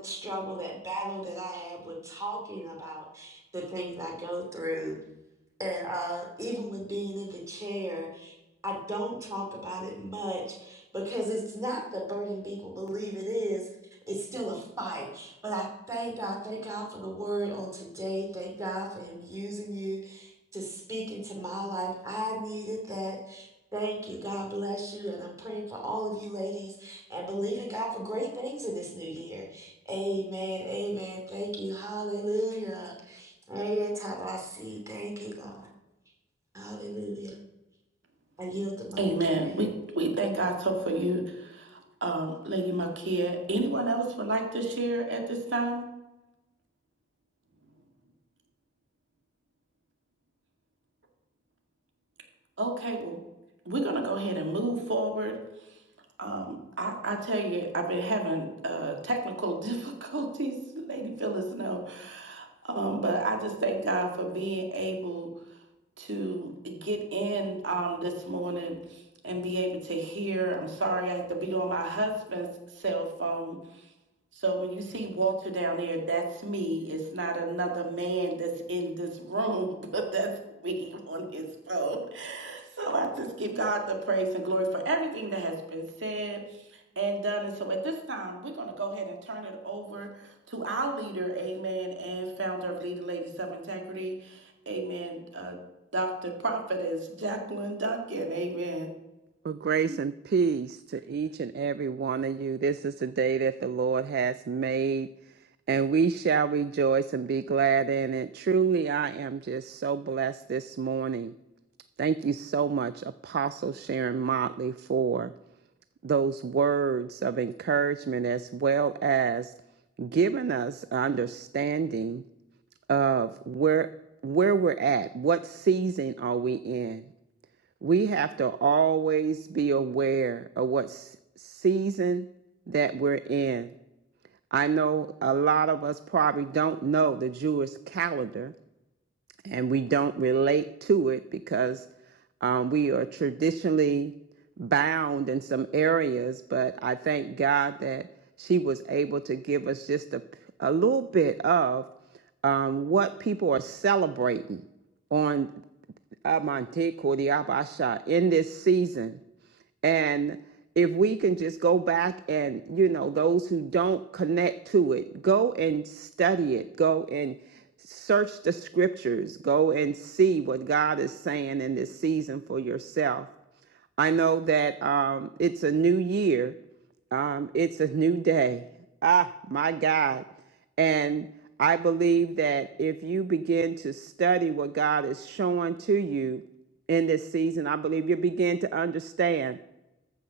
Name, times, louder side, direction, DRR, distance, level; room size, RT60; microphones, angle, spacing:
voice 1, 0.0-5.0 5.6-8.3 8.6-13.7 14.1-35.7 36.5-37.4 38.4-39.6, right 1 dB, 15° right, 0 dB, 2.7 m, -35 dB
voice 2, 39.0-45.9 52.6-53.2 53.7-55.4 56.2-65.3 66.0-73.6 74.4-80.3 80.6-86.4 87.0-95.6 95.9-98.9 99.9-100.0, right 2 dB, 80° right, 3 dB, 2.0 m, -31 dB
voice 3, 99.4-105.1 105.7-111.3 112.0-115.3 116.0-119.5 120.0-122.2 122.9-123.9 124.2-127.0 127.8-132.3 132.7-133.7 134.5-138.5 139.4-141.8 142.4-144.1 144.6-148.1 148.4-150.2 150.6-151.8 152.4-154.6 155.1-155.5 156.2-159.2 159.8-160.4 160.8-173.3 174.0-176.5 177.1-178.6 179.0-180.2 180.8-181.3 181.6-186.4 186.9-189.6, right 6 dB, 55° right, 14 dB, 0.3 m, -26 dB
14.0 x 5.7 x 6.8 m, 0.97 s
head